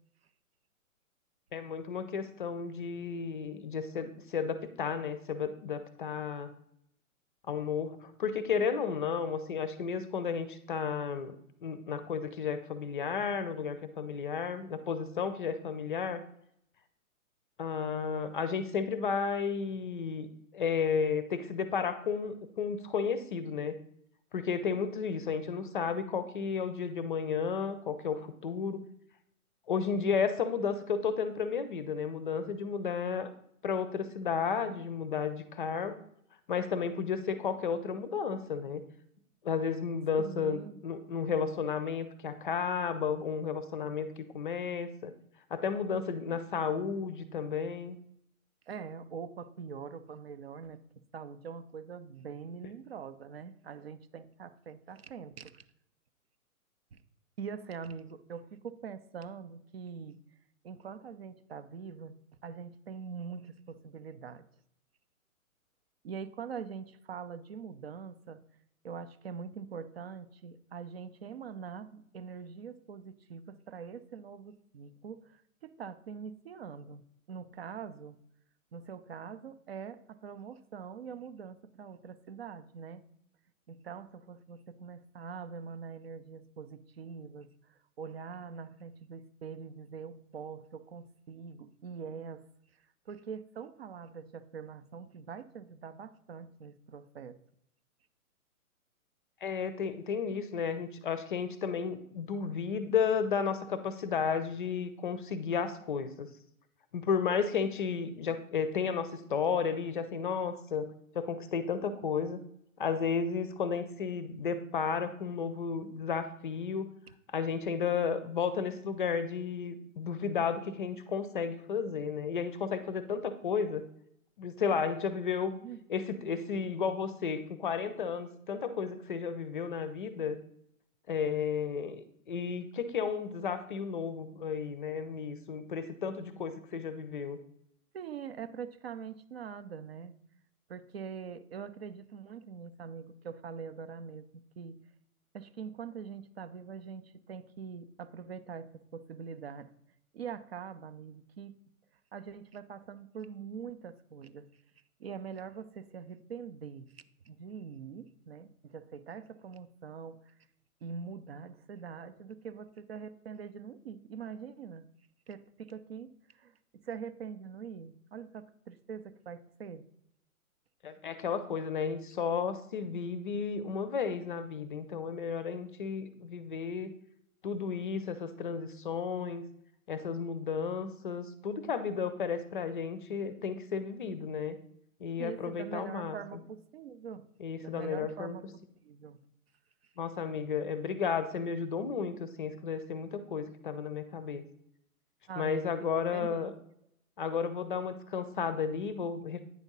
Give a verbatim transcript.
É muito uma questão de, de se, se adaptar, né? Se adaptar ao novo. Porque querendo ou não, assim, acho que mesmo quando a gente está na coisa que já é familiar, no lugar que é familiar, na posição que já é familiar, ah, a gente sempre vai é, ter que se deparar com, com um desconhecido, né? Porque tem muito isso, a gente não sabe qual que é o dia de amanhã, qual que é o futuro. Hoje em dia é essa mudança que eu tô tendo para minha vida, né? Mudança de mudar para outra cidade, de mudar de cargo, mas também podia ser qualquer outra mudança, né? Às vezes mudança Sim. nu- num relacionamento que acaba, ou um relacionamento que começa, até mudança na saúde também. É, ou para pior ou para melhor, né? Porque saúde é uma coisa bem melindrosa, né? A gente tem que estar sempre atento. E assim, amigo, eu fico pensando que enquanto a gente está viva, a gente tem muitas possibilidades. E aí, quando a gente fala de mudança, eu acho que é muito importante a gente emanar energias positivas para esse novo ciclo que está se iniciando. No caso, no seu caso, é a promoção e a mudança para outra cidade, né? Então, se eu fosse você, começava a emanar energias positivas, olhar na frente do espelho e dizer eu posso, eu consigo, yes, porque são palavras de afirmação que vai te ajudar bastante nesse processo. É, tem, tem isso, né? A gente, acho que a gente também duvida da nossa capacidade de conseguir as coisas. Por mais que a gente já é, tenha a nossa história ali, já assim, nossa, já conquistei tanta coisa. Às vezes, quando a gente se depara com um novo desafio, a gente ainda volta nesse lugar de duvidar do que que a gente consegue fazer, né? E a gente consegue fazer tanta coisa, sei lá, a gente já viveu esse, esse igual você, com quarenta anos, tanta coisa que você já viveu na vida, é, e o que, que é um desafio novo aí, né, nisso, por esse tanto de coisa que você já viveu? Sim, é praticamente nada, né? Porque eu acredito muito nisso, amigo, que eu falei agora mesmo, que acho que enquanto a gente está vivo, a gente tem que aproveitar essas possibilidades. E acaba, amigo, que a gente vai passando por muitas coisas. E é melhor você se arrepender de ir, né? De aceitar essa promoção e mudar de cidade do que você se arrepender de não ir. Imagina, você fica aqui e se arrepende de não ir. Olha só que tristeza que vai ser. É é aquela coisa, né? A gente só se vive uma vez na vida, então é melhor a gente viver tudo isso, essas transições, essas mudanças, tudo que a vida oferece pra gente tem que ser vivido, né? E Isso da aproveitar ao melhor forma máximo. possível. Isso Da da melhor melhor forma forma possível. possível. Nossa, amiga, é, obrigado, você me ajudou muito, assim, a esclarecer muita coisa que estava na minha cabeça. Ah, Mas amigo, fico feliz. agora, agora eu vou dar uma descansada ali, vou re-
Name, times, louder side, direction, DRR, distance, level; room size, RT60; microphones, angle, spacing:
voice 1, 1.5-6.5 7.5-16.2 17.6-20.3 20.5-23.7 24.3-28.8 29.7-33.3 33.6-36.0 36.5-38.8 39.4-45.1 45.5-48.0 99.4-106.3 106.9-112.4 112.8-116.9 117.3-123.8 124.4-125.5 125.9-130.4 131.1-137.4 170.8-176.9 177.4-179.5 179.9-184.6 185.0-186.2 187.4-188.4 190.0-194.4 195.4-196.5 197.2-199.4, left 6 dB, 35° left, 11 dB, 0.6 m, -33 dB
voice 2, 40.2-40.8 48.7-50.8 51.1-55.6 56.9-57.0 57.4-60.2 60.6-62.2 62.4-64.4 66.0-68.4 68.8-77.0 77.3-78.2 78.7-83.0 83.7-92.4 93.1-97.4 125.4-125.8 137.9-140.1 140.7-144.8 145.3-149.7 150.1-151.5 152.1-154.5 155.0-160.3 160.8-164.9 165.3-166.6 166.8-169.8 185.2-187.3 187.6-188.4 188.8-189.2 195.3-196.5, right 6 dB, 45° right, 11 dB, 0.6 m, -44 dB
9.3 x 3.5 x 5.3 m, 0.72 s
hypercardioid pair, 135°, 43 cm